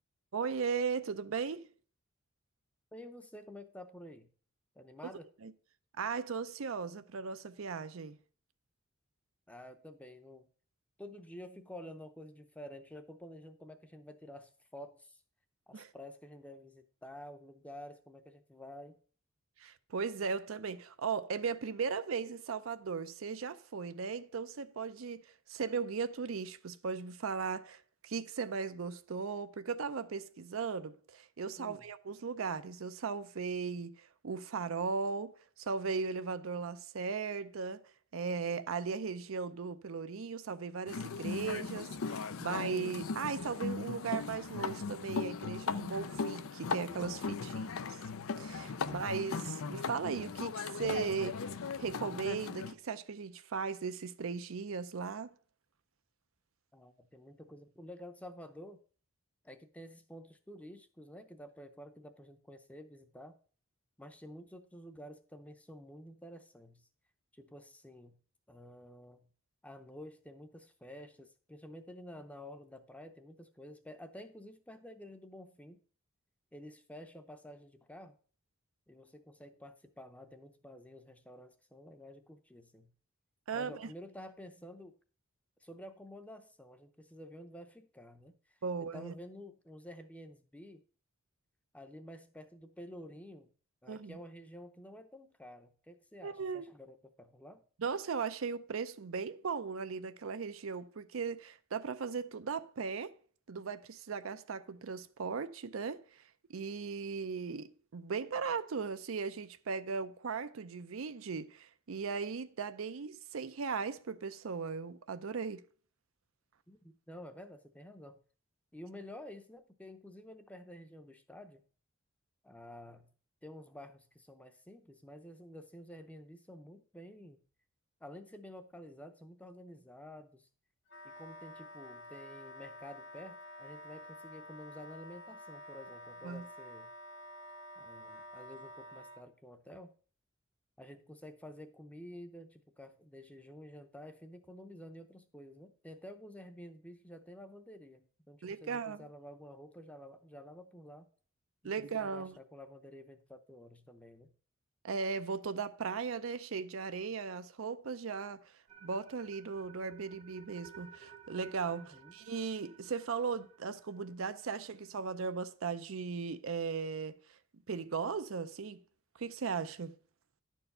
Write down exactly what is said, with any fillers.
Oiê, tudo bem? E você, como é que tá por aí? Tá Tudo animada? bem. Ai, tô ansiosa para nossa viagem. Ah, eu também. Não... Todo dia eu fico olhando uma coisa diferente. Eu já tô planejando como é que a gente vai tirar as fotos, as praias que a gente deve visitar, os lugares, como é que a gente vai. Pois é, eu também. Ó, é minha primeira vez em Salvador. Você já foi, né? Então você pode ser meu guia turístico. Você pode me falar o que que você mais gostou. Porque eu tava pesquisando, eu salvei Hum. alguns lugares. Eu salvei o Farol, salvei o Elevador Lacerda, é, ali a região do Pelourinho, salvei várias igrejas. Mas. Ah, e salvei um lugar mais longe também, a igreja do Bonfim, que tem aquelas feitinhas. Mas me fala aí, o que que você recomenda? O que que você acha que a gente faz nesses três dias lá? Ah, tem muita coisa. O legal de Salvador é que tem esses pontos turísticos, né? Que dá para, claro que dá pra gente conhecer, visitar, mas tem muitos outros lugares que também são muito interessantes. Tipo assim, ah, à noite tem muitas festas, principalmente ali na, na orla da praia, tem muitas coisas, pe- até inclusive perto da Igreja do Bonfim, eles fecham a passagem de carro e você consegue participar lá, tem muitos barzinhos, restaurantes que são legais de curtir, assim. Mas, Ah, ó, mas primeiro eu tava pensando sobre a acomodação, a gente precisa ver onde vai ficar, né? Eu boa. tava vendo uns Airbnb ali mais perto do Pelourinho, aqui é Uhum. uma região que não é tão cara. O que é que você acha? Você acha que dá pra ficar por lá? Nossa, eu achei o preço bem bom ali naquela região, porque dá para fazer tudo a pé, não vai precisar gastar com transporte, né? E bem barato, assim, a gente pega um quarto, divide, e aí dá nem cem reais por pessoa. Eu adorei. Não, é verdade, você tem razão. E o melhor é isso, né? Porque, inclusive, ali perto da região do estádio, ah, tem uns bairros que são mais simples, mas ainda assim os Airbnb são muito bem, além de ser bem localizados, são muito organizados. E como tem, tipo, tem mercado perto, a gente vai conseguir economizar na alimentação, por exemplo. Apesar de ser, ah, às vezes, um pouco mais caro que um hotel, a gente consegue fazer comida, tipo, café, de jejum e jantar, e fica economizando em outras coisas, né? Tem até alguns Airbnbs que já tem lavanderia. Então, tipo, se a gente precisar Legal, lavar alguma roupa, já lava, já lava por lá. Não precisa legal. gastar com lavanderia vinte e quatro horas também, né? É, voltou da praia, né? Cheio de areia, as roupas já bota ali no, no Airbnb mesmo. Legal. Uhum. E você falou das comunidades, você acha que Salvador é uma cidade é, perigosa, assim? O que que você acha?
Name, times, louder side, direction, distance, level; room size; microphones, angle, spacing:
voice 1, 0.3-1.7 5.4-5.5 6.0-8.2 15.7-15.9 19.6-25.2 25.5-37.8 38.1-48.0 48.4-51.5 51.8-55.3 83.5-83.8 88.6-89.1 93.9-94.2 96.2-96.7 97.8-103.1 103.5-106.0 106.5-115.6 136.2-136.4 148.4-149.0 151.6-152.3 154.8-158.4 158.8-167.2 167.7-168.8 169.2-169.9, right 5 dB, 75° right, 0.5 m, -37 dB
voice 2, 2.9-4.3 4.7-5.3 9.5-10.5 11.0-15.2 15.7-19.0 31.6-31.9 56.7-58.8 59.4-63.4 64.0-66.9 67.3-68.2 68.5-69.3 69.6-75.8 76.5-78.2 78.9-82.9 83.5-84.9 85.6-88.6 88.9-90.8 91.7-93.5 93.8-97.6 116.7-118.2 118.7-121.6 122.4-123.1 123.4-127.4 128.0-130.5 131.0-136.9 137.8-139.9 140.8-151.1 151.6-154.3 161.7-162.2, left 1 dB, 5° left, 0.6 m, -51 dB
sound 1, 40.9-52.7, left 5 dB, 80° left, 0.5 m, -38 dB
Wind instrument woodwind instrument, 130.9-139.2, equal, 60° left, 1.3 m, -50 dB
sound 2, 158.7-164.8, right 7 dB, 30° right, 0.8 m, -56 dB
10.5 x 4.6 x 5.4 m
head